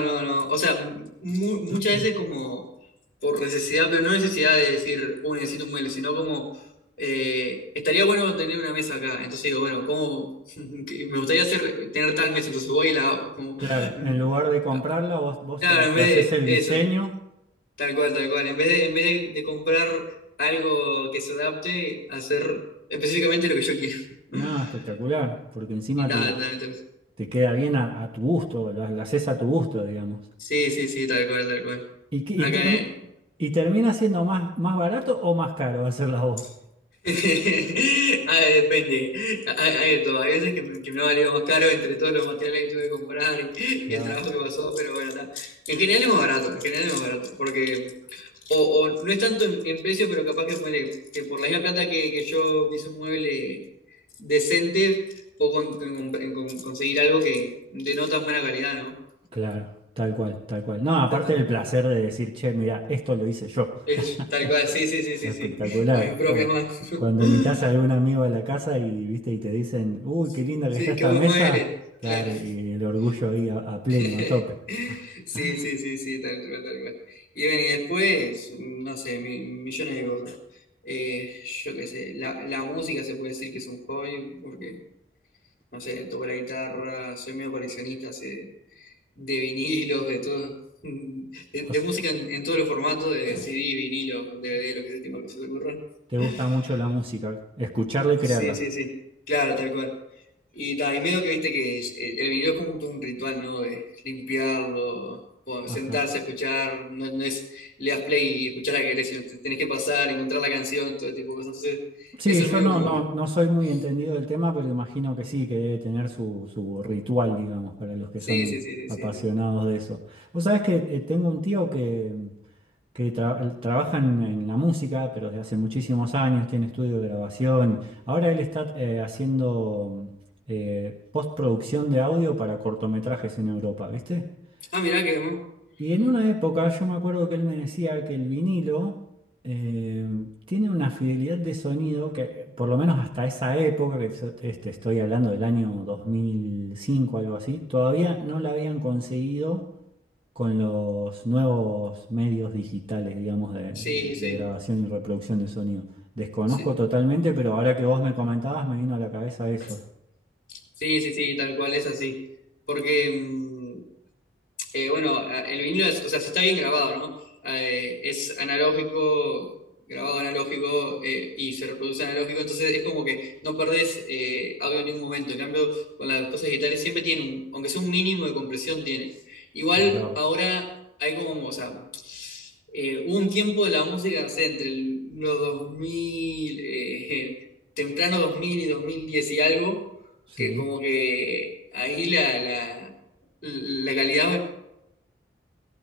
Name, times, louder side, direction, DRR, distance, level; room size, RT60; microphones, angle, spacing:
voice 1, 0.0-2.6 3.2-6.5 7.0-10.3 10.6-14.2 15.6-16.8 17.8-20.1 20.4-22.6 22.9-24.7 26.0-26.8 30.4-31.8 32.4-32.9 37.0-53.6 54.2-58.9 63.9-67.6 70.8-71.6 72.0-72.4 73.9-74.4 74.7-80.4 80.8-84.8 85.7-88.5 89.2-90.5 90.8-95.8 96.2-96.5 98.4-98.9 99.3-99.9 100.5-105.2 105.5-111.8 112.3-113.0 118.2-119.3 134.7-135.4 153.7-154.4 156.6-156.7 159.6-159.7 160.8-162.2 162.7-163.8 164.6-167.1 167.4-169.5 169.9-180.7 181.0-187.3 187.8-189.8 190.4-192.9 193.4-194.4, left 1 dB, 50° left, 2 dB, 3.2 m, -26 dB
voice 2, 1.7-2.0 13.6-17.2 24.3-26.3 27.2-30.2 32.1-32.8 33.4-36.5 43.9-44.2 59.3-59.7 60.0-63.8 64.4-64.5 65.2-66.5 67.0-71.6 72.0-74.6 75.3-75.6 96.1-98.6 105.7-106.0 112.2-118.6 118.9-122.3 122.9-130.1 130.5-134.3 135.8-139.0 139.4-149.6 150.3-155.9 156.2-159.8 179.8-180.1 190.3-190.6, equal, 30° right, 1 dB, 1.3 m, -25 dB
19.0 x 11.5 x 4.5 m, 0.83 s
head